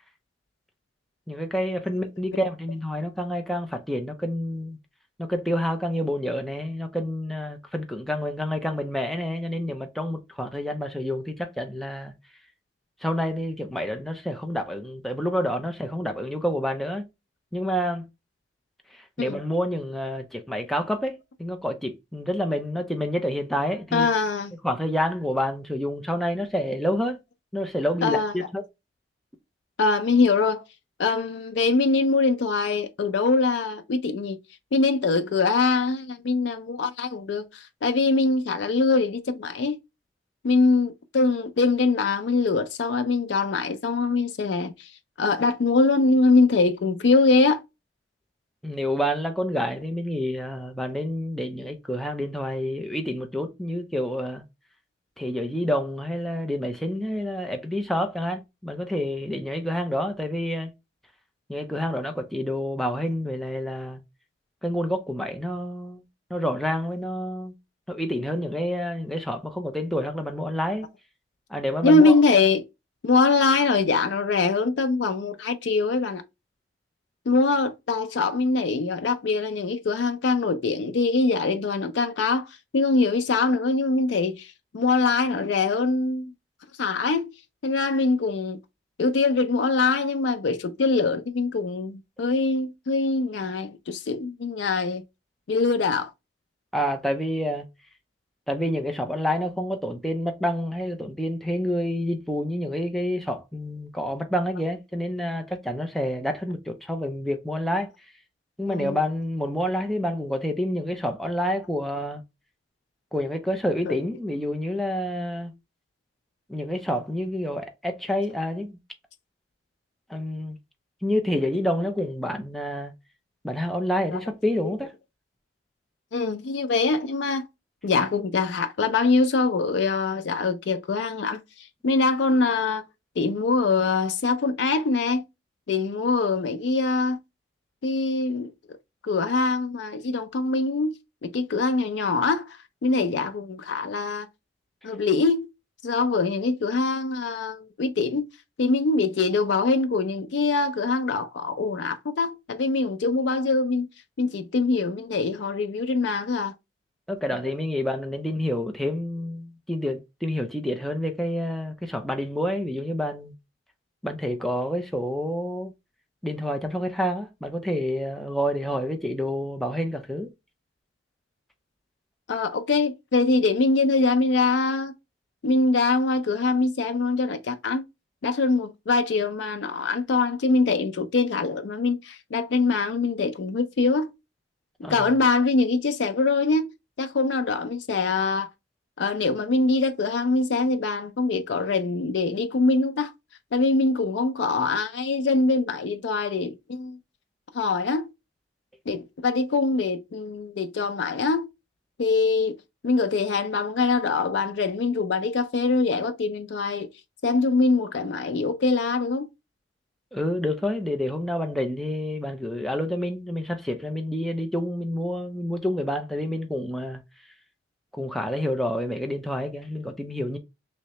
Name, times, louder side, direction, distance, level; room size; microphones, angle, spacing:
voice 1, 1.3-4.8 5.2-12.1 13.0-17.0 17.5-18.1 18.9-24.1 24.6-27.2 27.5-28.6 48.6-54.4 55.2-60.7 61.5-64.0 64.6-66.0 66.3-67.5 67.9-70.9 71.5-72.2 96.7-97.7 98.5-107.9 108.6-112.2 113.1-115.5 116.5-118.8 120.1-120.6 121.0-122.9 123.4-124.9 157.1-163.3 164.0-165.7 166.2-170.3 184.8-185.1 210.1-217.0 217.9-220.4, equal, ahead, 0.4 m, -28 dB
voice 2, 23.9-24.5 28.0-28.3 29.8-30.6 31.0-34.4 34.7-39.8 40.4-44.9 45.2-47.6 71.8-72.6 73.0-76.2 77.3-82.5 82.7-86.3 86.8-87.3 87.6-88.6 89.0-95.0 95.5-96.1 108.7-109.0 113.9-114.0 124.1-124.2 126.1-127.5 127.8-132.8 133.2-135.2 135.7-137.2 137.8-138.5 139.0-142.6 142.8-144.3 144.8-145.5 145.8-148.2 148.6-153.9 154.2-156.5 172.3-174.9 175.4-177.8 178.2-184.1 184.9-186.7 187.0-188.5 189.0-193.1 193.5-197.0 197.5-198.1 198.9-201.5 202.0-202.6 202.8-206.9 207.2-209.3, left 3 dB, 90° left, 0.4 m, -23 dB
3.2 x 2.8 x 3.0 m
head